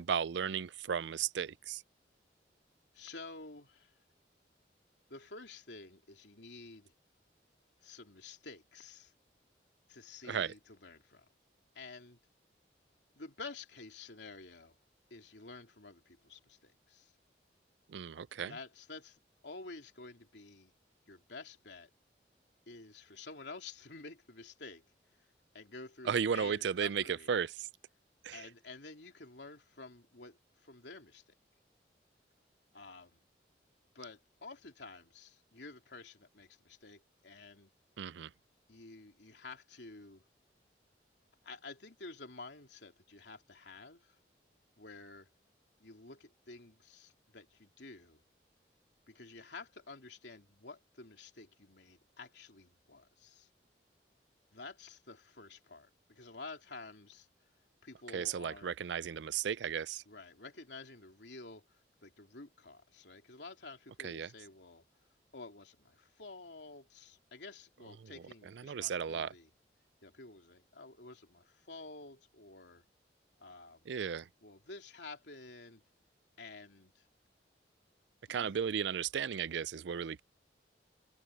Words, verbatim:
about learning from mistakes? So, the first thing is you need some mistakes to see, right, to learn from. And the best case scenario is you learn from other people's mistakes. Mm, okay. That's that's always going to be your best bet, is for someone else to make the mistake and go through. Oh, you want to wait till they make it first. And and then you can learn from what from their mistake. Um, but oftentimes you're the person that makes the mistake, and mm-hmm. you you have to. I, I think there's a mindset that you have to have, where you look at things that you do, because you have to understand what the mistake you made actually was. That's the first part, because a lot of times people. Okay, so are, like recognizing the mistake, I guess. Right, recognizing the real, like the root cause, right? Because a lot of times people okay, yes. say, "Well, oh, it wasn't my fault." I guess, well, oh, taking and I noticed that a lot. You know, people would say, "Oh, it wasn't my fault," or um, "Yeah, well, this happened," and accountability and understanding, I guess, is what really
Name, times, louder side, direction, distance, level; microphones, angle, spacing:
voice 1, 0.0-1.8 10.3-10.5 17.9-18.6 26.1-27.7 28.2-28.5 38.0-38.3 58.1-60.0 64.0-64.3 68.1-69.3 73.9-74.3 78.3-80.2, right 7 dB, 80° right, 0.4 m, -35 dB
voice 2, 2.9-3.9 5.1-6.9 7.8-9.1 9.9-11.2 11.7-12.2 13.2-14.8 15.1-17.1 18.3-20.7 21.1-21.9 22.7-24.8 25.1-25.3 25.5-27.3 28.3-31.2 32.7-33.2 33.9-37.7 38.7-40.2 41.4-44.2 44.8-45.3 45.8-48.3 49.1-53.5 54.5-57.3 57.8-58.7 60.1-64.8 65.3-69.5 70.0-72.8 73.4-73.9 74.4-75.8 76.4-77.1 78.3-78.6, left 3 dB, 75° left, 3.0 m, -51 dB
head